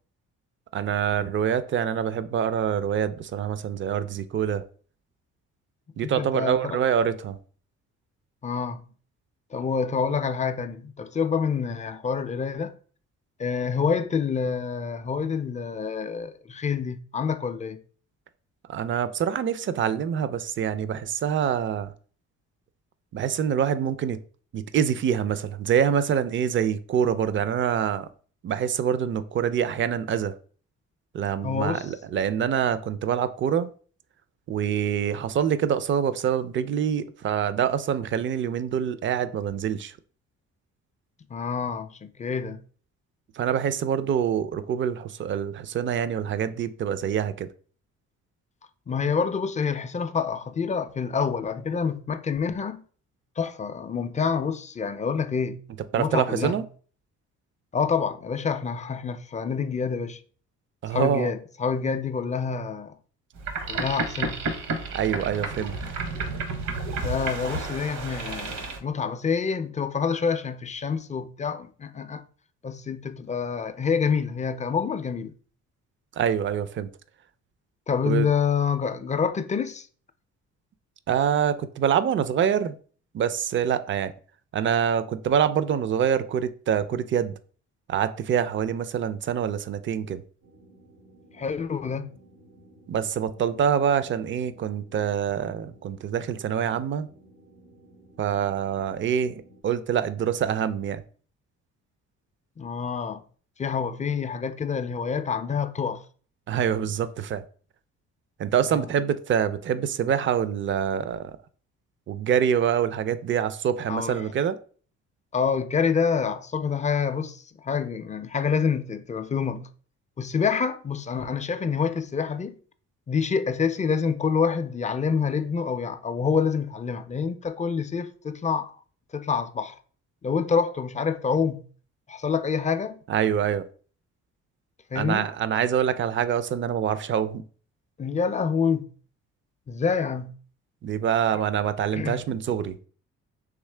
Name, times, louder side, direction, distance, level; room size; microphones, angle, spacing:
voice 1, 0.7-4.6 6.0-7.4 18.7-21.9 23.1-24.2 24.5-28.1 28.4-30.3 31.1-33.7 34.5-39.9 43.4-47.5 55.9-56.7 60.8-61.3 64.9-65.8 76.2-76.9 78.1-78.3 81.1-82.7 83.1-84.1 84.5-87.3 87.9-90.2 92.9-97.1 98.2-101.0 106.5-107.4 108.4-111.4 112.1-114.6 133.1-133.6 135.0-137.4 140.8-142.9, right 8 dB, 40° right, 0.4 m, -25 dB
voice 2, 6.0-6.8 8.4-8.8 9.5-12.7 13.4-17.8 31.4-31.9 41.3-42.6 48.9-52.8 53.4-55.6 56.0-56.6 57.7-60.2 60.9-63.0 63.6-64.4 67.0-72.2 72.6-75.3 77.9-79.9 91.3-92.1 102.6-103.2 103.6-106.0 108.7-108.8 113.9-114.2 115.3-119.6 120.2-122.6 123.1-128.8 129.1-129.8 130.2-131.7 132.1-133.0 134.9-135.3 138.0-138.9 139.7-140.3 141.9-142.2, left 6 dB, 25° left, 0.4 m, -27 dB
Boat Water vehicle, 63.4-68.8, right 3 dB, 65° right, 0.9 m, -31 dB
sound 1, 90.4-99.6, right 1 dB, 85° right, 1.8 m, -55 dB
3.7 x 3.1 x 3.2 m
cardioid pair, 90°, 30 cm